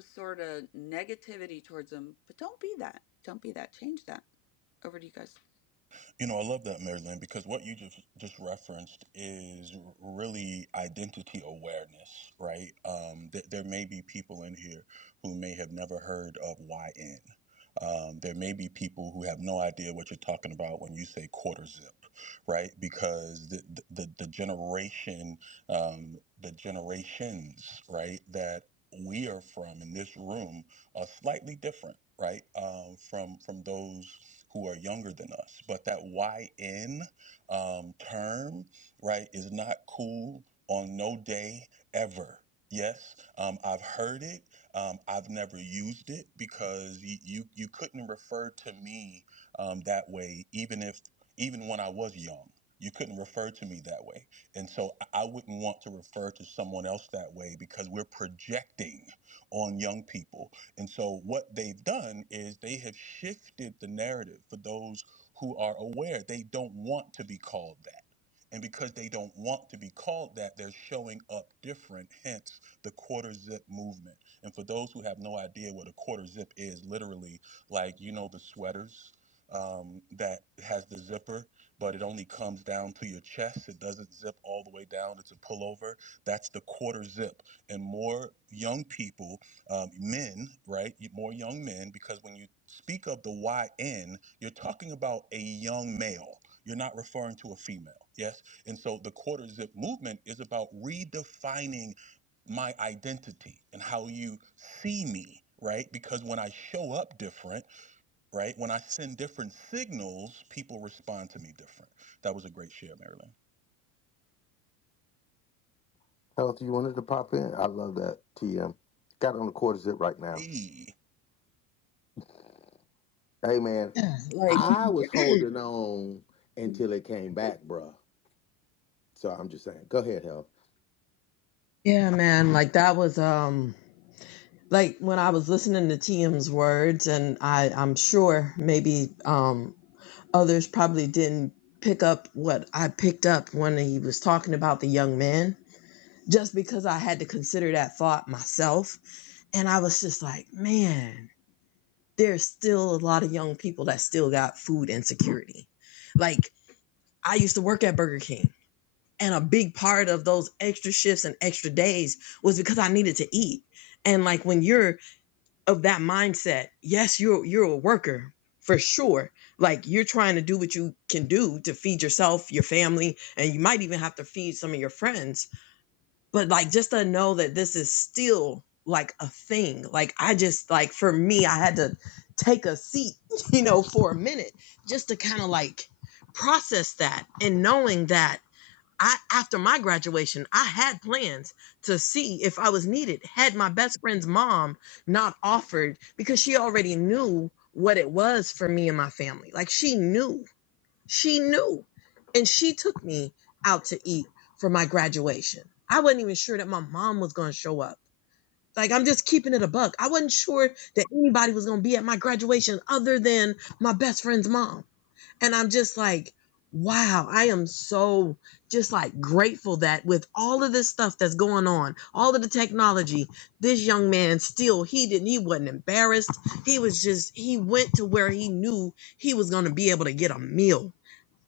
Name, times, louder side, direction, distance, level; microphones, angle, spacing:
voice 1, 0.0-4.2 4.8-5.4, left 23 dB, 70° left, 1.9 m, -41 dB
voice 2, 5.9-28.6 28.9-42.4 42.7-51.0 51.4-52.5 52.8-68.0 68.5-79.1 79.5-102.2 102.5-108.0 108.3-113.3 120.3-120.9, right 5 dB, 20° right, 4.7 m, -38 dB
voice 3, 116.4-118.7 119.2-120.4 122.2-122.5 123.4-123.9 124.5-126.2 126.6-128.0 129.2-130.4, left 7 dB, 15° left, 0.4 m, -30 dB
voice 4, 124.0-125.4 126.6-126.8 127.4-127.5 131.8-133.7 134.2-134.4 134.7-139.7 140.0-141.5 141.8-145.6 146.3-151.3 152.2-155.4 155.9-156.5 157.2-158.5 159.2-165.1 165.7-168.3 168.7-169.3 169.6-175.4 176.3-178.6 178.9-185.9 186.3-188.7 189.0-191.5 191.8-197.5 197.8-200.5 201.1-201.8 202.3-203.3 203.6-204.3 204.6-205.6 205.9-207.9 208.8-214.8 215.2-216.3 216.7-230.9, left 23 dB, 85° left, 0.8 m, -25 dB
supercardioid pair, 130°, 42 cm